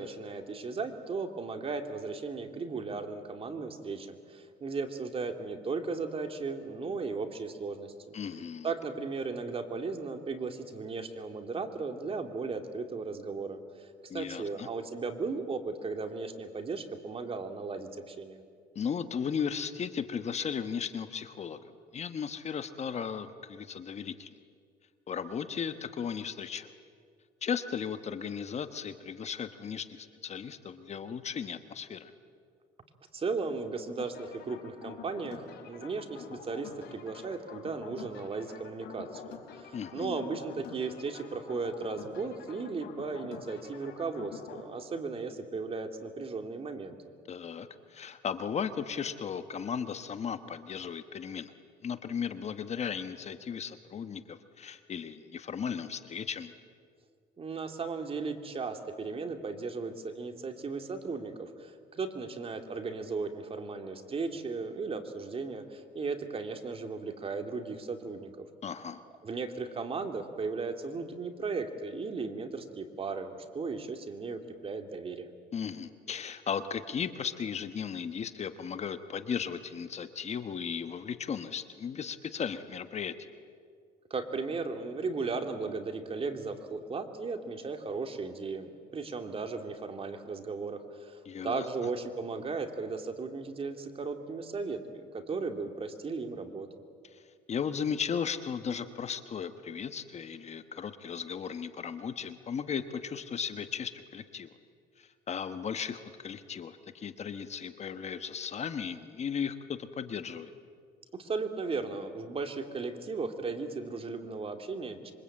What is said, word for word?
начинает исчезать, то помогает возвращение к регулярным командным встречам, где обсуждают не только задачи, но и общие сложности. Мгм. Так, например, иногда полезно пригласить внешнего модератора для более открытого разговора. Кстати, Ясно. а у тебя был опыт, когда внешняя поддержка помогала наладить общение? Ну вот в университете приглашали внешнего психолога, и атмосфера стала, как говорится, доверительней. В работе такого не встречал. Часто ли вот организации приглашают внешних специалистов для улучшения атмосферы? В целом, в государственных и крупных компаниях внешних специалистов приглашают, когда нужно наладить коммуникацию. Но Мгм. обычно такие встречи проходят раз в год или по инициативе руководства, особенно если появляются напряженные моменты. Так. А бывает вообще, что команда сама поддерживает перемены? Например, благодаря инициативе сотрудников или неформальным встречам? На самом деле часто перемены поддерживаются инициативой сотрудников. Кто-то начинает организовывать неформальные встречи или обсуждения, и это, конечно же, вовлекает других сотрудников. Ага. В некоторых командах появляются внутренние проекты или менторские пары, что еще сильнее укрепляет доверие. Мгм. А вот какие простые ежедневные действия помогают поддерживать инициативу и вовлеченность без специальных мероприятий? Как пример, м, регулярно благодари коллег за вклад и отмечай хорошие идеи, причем даже в неформальных разговорах. Также Ясно. очень помогает, когда сотрудники делятся короткими советами, которые бы упростили им работу. Я вот замечал, что даже простое приветствие или короткий разговор не по работе помогает почувствовать себя частью коллектива. А в больших вот коллективах такие традиции появляются сами или их кто-то поддерживает? Абсолютно верно. В больших коллективах традиции дружелюбного общения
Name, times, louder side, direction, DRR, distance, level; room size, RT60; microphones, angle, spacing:
voice 1, 0.0-8.1 8.6-18.4 33.1-47.0 57.4-68.5 69.2-75.3 84.1-96.7 111.1-115.1, right 4 dB, 35° right, 6 dB, 2.5 m, -36 dB
voice 2, 8.1-8.7 14.1-14.7 18.7-24.3 25.1-26.7 27.4-32.1 39.7-40.2 47.3-51.5 51.8-56.5 68.6-69.0 75.5-83.1 91.2-91.7 97.1-97.2 97.5-104.5 105.0-110.5, left 7 dB, 40° left, 10 dB, 1.2 m, -36 dB
sound 1, 34.0-44.6, left 7 dB, 70° left, 4.0 m, -47 dB
26.5 x 24.0 x 8.7 m, 2.2 s
cardioid pair, 110°, 17 cm